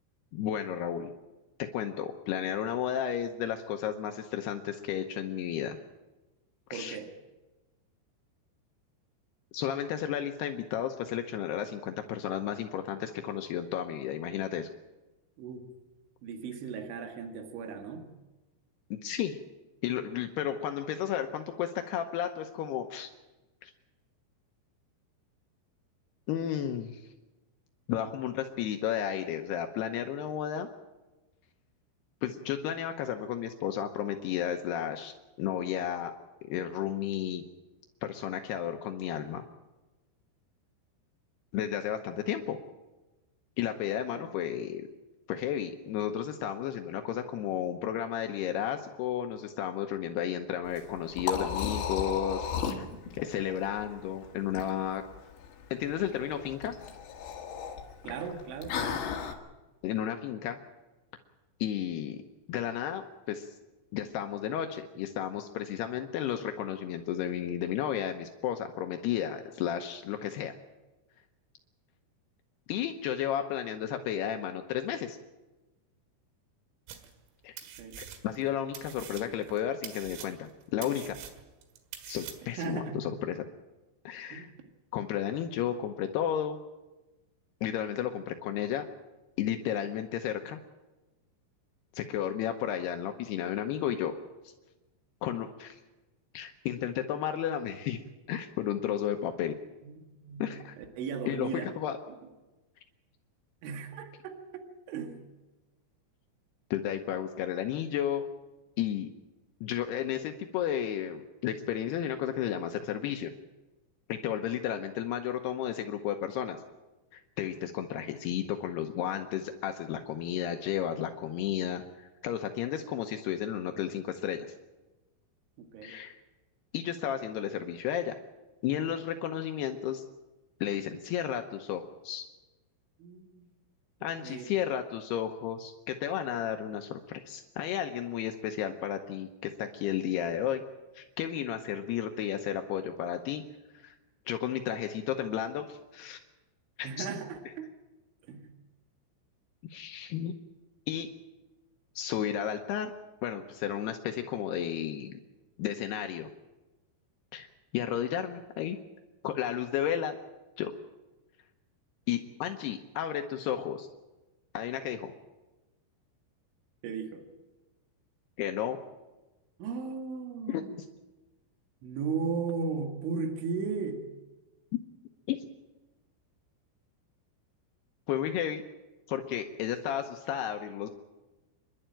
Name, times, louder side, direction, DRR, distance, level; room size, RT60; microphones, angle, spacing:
voice 1, 0.3-1.1 1.7-5.8 6.7-7.0 9.5-14.7 18.9-19.4 19.8-23.1 23.6-23.7 26.3-27.1 27.9-30.7 32.2-36.1 36.4-37.4 38.0-39.4 41.5-42.6 43.6-44.9 45.3-52.9 53.2-55.0 55.7-56.7 59.8-60.6 61.6-62.2 62.5-63.5 63.9-70.5 72.7-75.2 77.4-77.5 78.0-81.2 82.1-83.4 84.1-84.5 84.9-86.6 87.6-88.8 89.4-90.6 91.9-94.1 95.2-95.8 96.3-98.0 98.3-99.6 100.4-100.8 101.3-102.0 106.7-108.3 108.8-109.1 109.6-113.3 114.1-116.6 117.1-124.5 125.8-126.2 126.7-128.1 128.6-130.0 130.6-132.2 134.0-140.6 140.9-143.4 143.8-143.9 144.3-146.2 146.8-147.1 149.7-150.3 150.9-151.1 152.0-152.9 153.2-155.2 155.6-156.3 157.3-157.5 157.7-158.8 159.2-160.2 160.6-160.7 162.1-163.9 164.5-165.1 168.4-168.8 170.5-170.6 175.3-175.5 178.1-178.6 179.1-180.9, left 10 dB, 85° left, 5 dB, 2.3 m, -33 dB
voice 2, 6.7-7.1 15.4-15.7 16.2-18.1 44.1-44.3 58.0-59.0 77.8-78.0 82.6-83.1 84.3-84.5 99.8-100.5 100.8-101.7 102.1-102.3 103.6-105.2 125.7-126.0 133.0-133.5 134.2-134.5 146.8-147.7 148.2-148.6 166.8-167.3 169.6-170.8 171.8-174.1, right 5 dB, 70° right, 4 dB, 4.1 m, -36 dB
Liquid, 50.7-59.3, left 7 dB, 65° left, 4.0 m, -36 dB
sound 1, 76.9-77.3 77.6-78.5 78.8-82.7, right 9 dB, 85° right, 4.6 m, -45 dB
28.5 x 11.5 x 9.0 m, 1.1 s
omnidirectional pair, 6.0 m